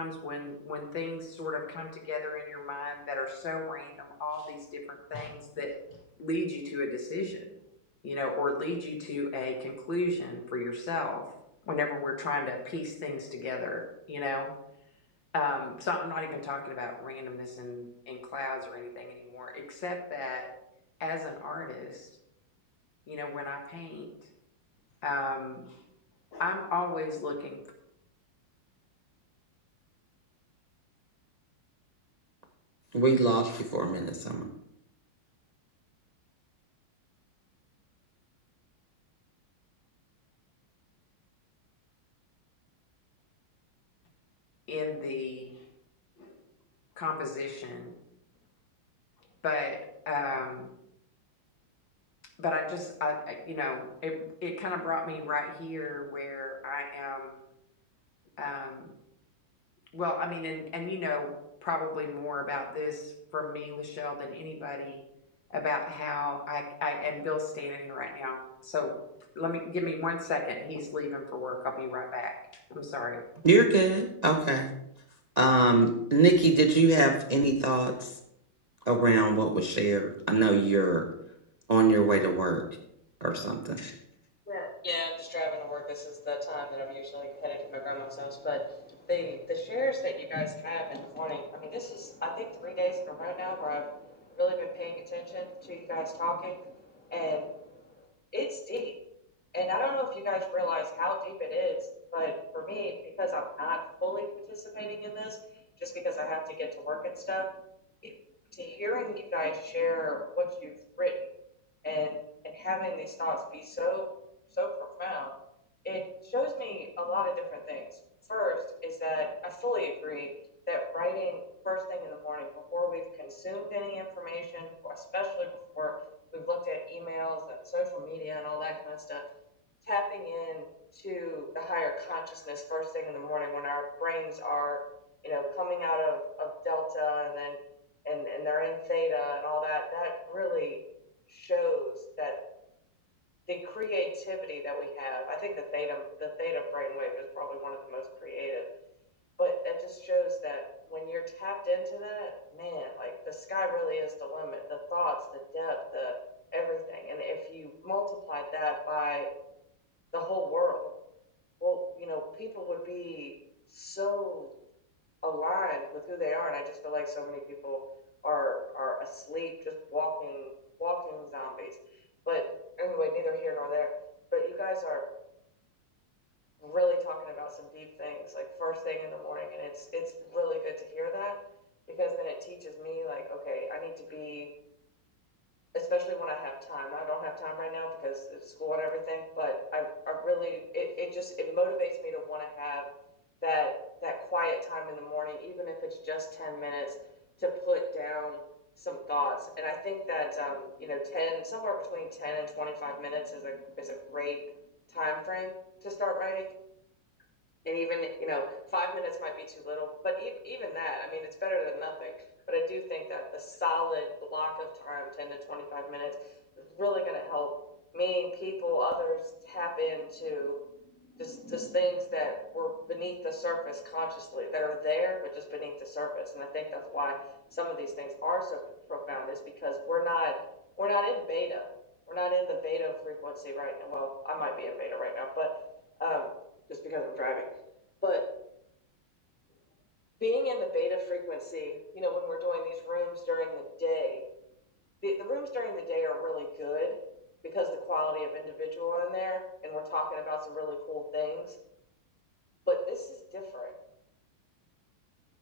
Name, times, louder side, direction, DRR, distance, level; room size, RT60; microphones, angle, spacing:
voice 1, 0.0-5.8 6.2-7.4 8.0-11.3 11.7-14.5 15.3-20.5 21.0-22.1 23.1-24.1 25.0-25.8 26.3-27.6 44.7-45.6 46.2-46.3 47.0-47.9 49.4-50.7 52.4-57.4 58.4-58.9 59.9-61.4 61.6-65.1 65.5-69.0 69.4-72.3 72.7-73.2, left 3 dB, 65° left, 3 dB, 2.3 m, -34 dB
voice 2, 32.9-34.5 73.4-74.7 75.4-78.1 78.9-81.0 81.7-82.6 83.2-83.9, right 2 dB, 90° right, 2 dB, 0.3 m, -24 dB
voice 3, 84.5-97.7 98.3-98.9 99.5-101.8 102.1-105.4 105.8-107.5 108.0-108.1 108.6-111.1 111.8-112.2 112.5-114.0 114.6-114.7 115.0-115.3 115.8-117.8 118.3-120.3 120.7-125.5 125.7-125.9 126.3-129.2 129.9-130.6 131.0-134.8 135.2-137.6 138.0-140.8 141.3-142.3 143.5-148.6 149.4-150.6 150.9-155.1 155.5-156.1 156.5-158.0 158.3-159.3 160.1-160.9 161.6-163.3 163.7-164.5 165.2-167.8 168.2-170.5 170.8-171.7 172.3-172.4 172.8-173.9 174.3-175.0 176.6-181.3 182.0-184.5 185.7-192.8 193.4-193.7 194.0-195.7 196.0-196.9 197.4-198.4 198.8-204.4 204.9-205.5 205.8-206.4 207.6-212.1 212.5-216.1 216.7-217.5 217.9-219.2 219.4-220.6 221.1-227.1 227.5-228.6 228.9-230.3 230.8-231.6 232.1-235.5 236.0-236.3 236.7-237.4 238.0-238.2 240.2-244.2 245.0-246.9 247.5-251.5 252.7-253.7, left 1 dB, 5° left, 1 dB, 1.3 m, -33 dB
14.0 x 10.5 x 3.3 m, 0.77 s
omnidirectional pair, 2.3 m